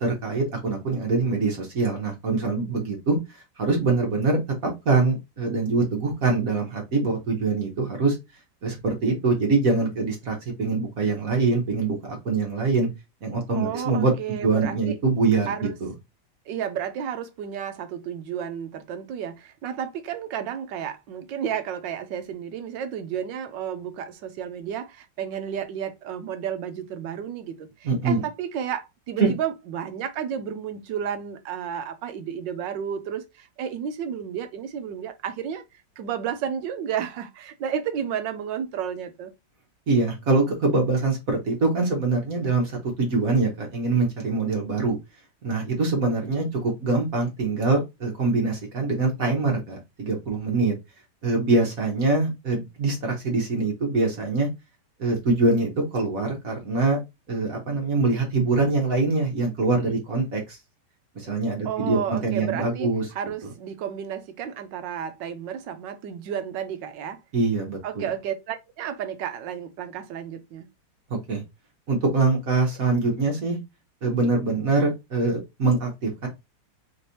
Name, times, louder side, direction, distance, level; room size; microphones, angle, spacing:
voice 1, 0.0-8.2 8.6-12.9 13.2-15.5 15.8-15.9 27.8-28.2 29.2-29.3 39.9-44.9 45.4-50.7 51.2-54.5 55.0-57.0 57.3-60.6 61.1-63.1 63.4-63.5 67.3-68.1 71.3-71.4 71.9-73.6 74.0-76.3, right 3 dB, 50° right, 1.4 m, -24 dB
voice 2, 13.5-15.0 15.5-15.8 16.5-35.6 36.0-39.3 61.6-67.2 67.8-70.7, right 8 dB, 80° right, 1.3 m, -32 dB
4.3 x 3.3 x 2.7 m
omnidirectional pair, 2.0 m